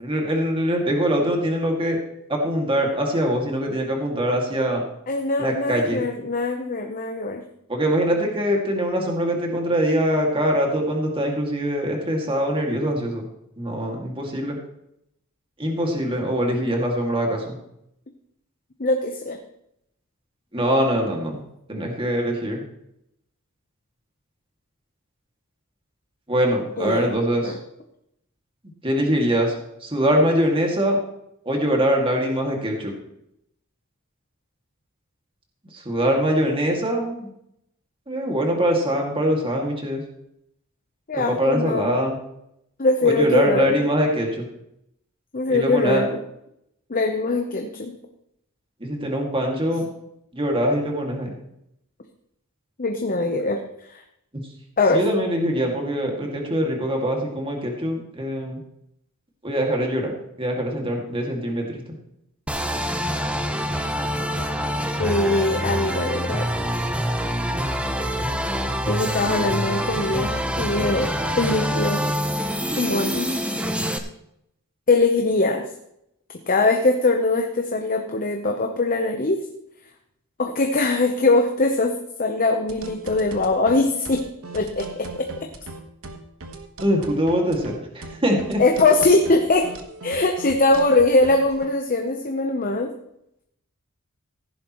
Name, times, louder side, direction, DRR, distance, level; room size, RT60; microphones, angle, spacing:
voice 1, 0.0-2.0 2.3-4.8 5.4-6.0 7.7-13.2 13.6-14.6 15.6-17.6 20.5-21.4 21.7-22.6 26.3-27.6 28.8-29.6 29.8-31.0 31.5-32.9 35.7-37.3 38.1-40.0 41.1-42.2 43.0-44.4 45.5-46.0 48.8-49.9 50.3-51.4 54.9-58.6 59.4-61.8 86.8-88.6, equal, 25° right, 1 dB, 2.3 m, -23 dB
voice 2, 5.1-7.4 18.8-19.4 26.8-27.1 27.4-27.6 41.1-42.0 42.8-43.8 45.3-46.2 46.9-48.0 52.8-53.6 53.9-54.0 54.8-55.0 65.0-66.5 68.9-71.1 71.4-72.0 72.8-73.3 74.9-75.6 76.5-79.4 80.4-81.9 82.2-84.2 84.5-85.5 88.6-89.7 90.0-92.9, left 2 dB, 40° left, 3 dB, 0.9 m, -21 dB
sound 1, 62.5-74.0, equal, 5° right, 0.8 m, -26 dB
sound 2, 82.7-91.7, right 3 dB, 65° right, 1.4 m, -38 dB
15.5 x 11.0 x 3.1 m, 0.78 s
head